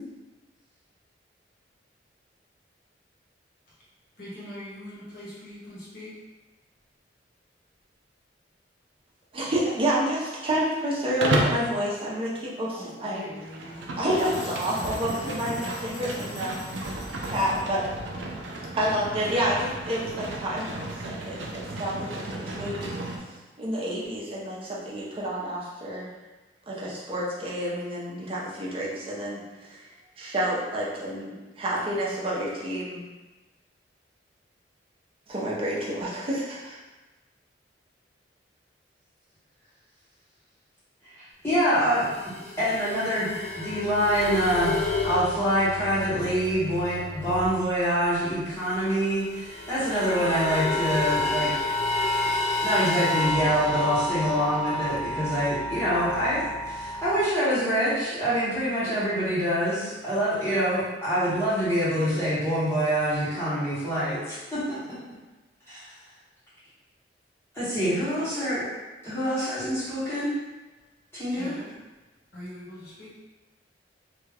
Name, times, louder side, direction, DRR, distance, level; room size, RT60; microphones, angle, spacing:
voice 1, 4.2-6.2 12.6-14.1 14.4-15.6 71.3-71.7 72.3-73.1, left 1 dB, 55° left, -8 dB, 1.2 m, -42 dB
voice 2, 9.3-13.2 14.0-16.5 17.2-17.8 18.8-22.9 23.3-26.1 26.7-29.8 30.2-33.0 35.3-36.8, equal, 30° right, -6 dB, 0.7 m, -29 dB
Livestock farm animals working animals, 11.2-11.7 13.4-23.2, right 2 dB, 80° right, 0.5 m, -32 dB
sound 1, 14.1-17.8, left 1 dB, 80° left, 1.0 m, -45 dB
voice 3, 41.1-42.1 42.6-43.3 43.6-51.5 52.6-64.9 65.7-65.9 67.5-68.6 69.0-70.3 71.1-71.5, equal, 15° left, -13 dB, 0.9 m, -25 dB
sound 2, 42.0-47.8 48.0-48.1 48.3-57.3, left 1 dB, 35° left, 0.5 m, -30 dB
3.3 x 2.3 x 3.4 m, 1.2 s
head